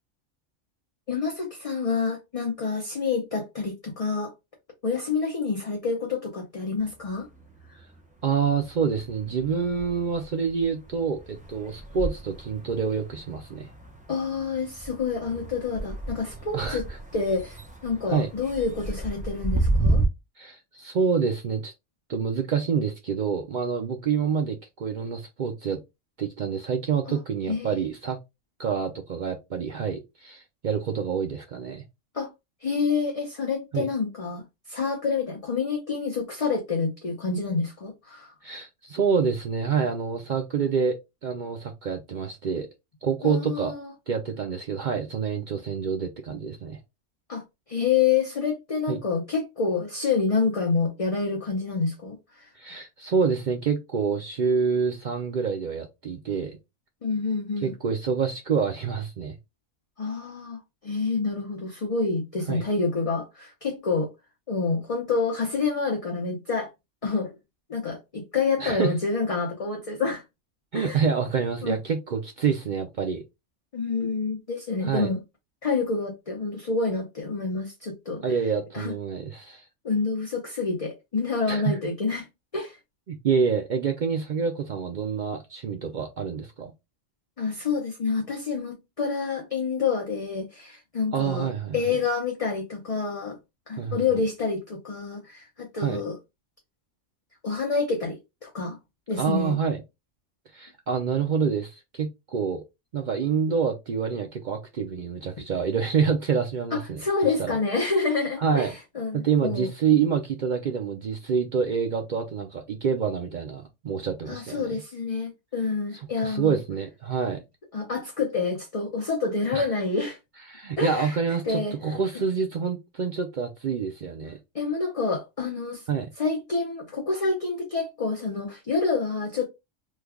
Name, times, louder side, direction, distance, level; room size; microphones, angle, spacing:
voice 1, 1.1-4.3 4.8-7.3 7.7-7.8 14.1-16.9 17.1-20.0 27.1-27.2 27.5-27.8 32.1-32.3 32.6-38.3 43.2-43.9 47.3-47.4 47.7-52.5 57.0-57.7 60.0-64.1 64.5-66.7 67.0-67.3 67.7-70.2 70.7-71.0 71.6-71.8 73.7-75.2 75.6-78.2 78.7-78.9 79.8-82.3 82.5-82.8 87.4-91.5 91.7-93.4 93.7-96.2 97.4-98.8 99.1-99.6 106.7-109.7 114.3-116.6 117.7-120.2 120.8-121.2 121.4-121.7 124.5-125.8 126.2-129.5, left 4 dB, 40° left, 0.6 m, -28 dB
sound 1, 6.8-8.0 8.4-20.1, right 2 dB, 10° right, 0.4 m, -32 dB
voice 2, 8.2-13.7 16.5-16.8 18.1-18.3 20.4-21.7 22.1-25.8 26.2-28.2 28.6-31.8 33.7-33.9 38.4-41.0 41.2-42.7 43.0-43.7 44.1-46.8 48.9-49.0 52.6-56.6 57.6-59.4 62.5-62.6 68.6-68.9 70.7-73.2 74.8-75.1 78.2-79.6 81.5-81.8 83.1-86.7 91.1-91.8 93.8-94.0 95.8-96.0 99.2-99.8 100.5-102.6 102.9-107.0 107.4-107.5 108.4-108.7 109.1-114.7 115.9-117.4 119.5-119.7 120.5-124.4 125.9-126.1, right 6 dB, 60° right, 0.5 m, -27 dB
3.2 x 2.2 x 3.4 m
omnidirectional pair, 1.3 m